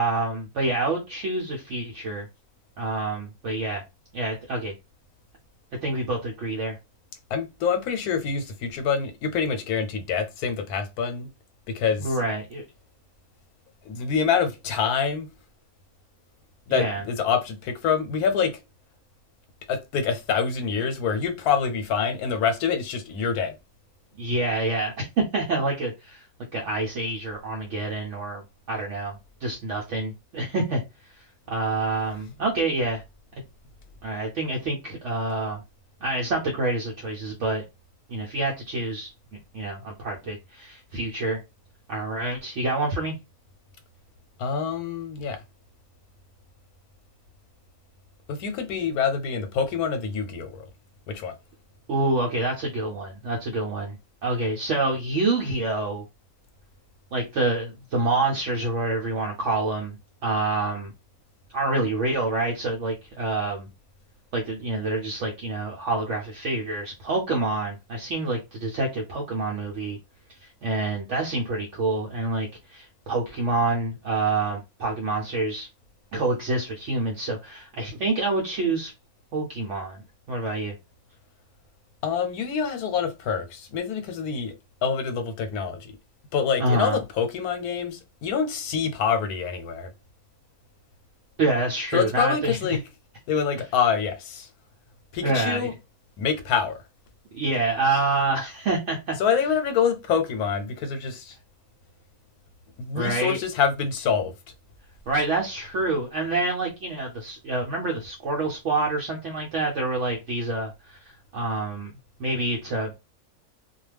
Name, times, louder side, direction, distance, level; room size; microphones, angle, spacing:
voice 1, 0.0-2.3 2.8-3.8 4.1-4.7 5.8-6.8 12.0-12.6 16.7-17.0 24.2-25.1 25.3-26.2 26.5-28.4 28.7-33.0 34.0-35.6 36.0-37.6 38.1-39.1 39.5-41.4 41.9-43.2 51.9-54.0 54.2-56.0 57.1-60.9 61.5-63.7 64.3-70.0 70.3-75.7 76.1-78.9 79.3-80.7 86.6-87.0 91.4-92.6 95.2-95.7 97.3-99.2 102.9-103.4 105.1-111.9 112.2-112.9, right 2 dB, 65° right, 0.8 m, -27 dB
voice 2, 7.3-11.3 11.7-12.1 13.8-15.3 16.7-18.6 19.7-23.5 44.4-45.4 48.3-50.6 51.1-51.3 82.0-84.5 84.8-85.8 86.3-89.9 91.9-92.8 93.3-94.5 95.1-95.7 96.2-96.8 99.2-101.3 102.8-104.3, left 6 dB, 85° left, 1.1 m, -26 dB
2.3 x 2.2 x 3.2 m
omnidirectional pair, 1.6 m